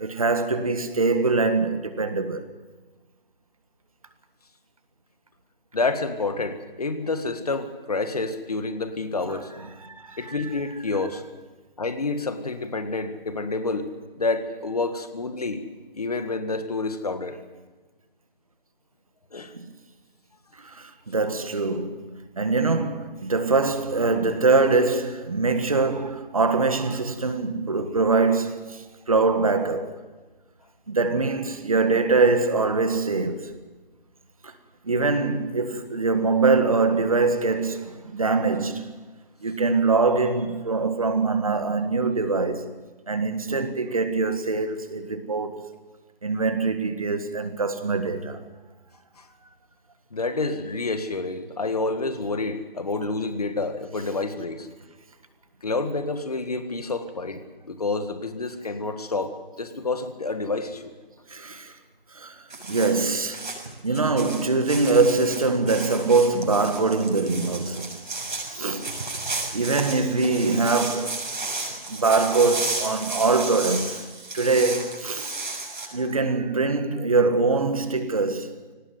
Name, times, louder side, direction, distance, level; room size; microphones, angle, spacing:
voice 1, 0.0-2.5 9.3-9.4 9.8-10.4 19.5-19.7 20.6-29.9 30.9-33.5 34.4-34.5 34.8-38.9 39.4-42.7 43.1-45.6 46.2-48.4 61.3-61.7 62.1-62.4 62.7-63.5 63.8-68.0 68.6-69.0 69.5-71.2 71.9-74.1 74.3-75.3 75.9-78.6, right 3 dB, 35° right, 1.7 m, -23 dB
voice 2, 5.7-9.5 10.2-11.2 11.8-13.9 14.2-15.6 16.0-17.4 19.3-19.5 50.1-54.7 55.6-60.9 63.9-64.1, left 3 dB, 40° left, 1.8 m, -28 dB
sound 1, 62.5-75.9, right 3 dB, 55° right, 6.6 m, -33 dB
22.5 x 19.0 x 8.0 m
figure-of-eight pair, 175°, 29 cm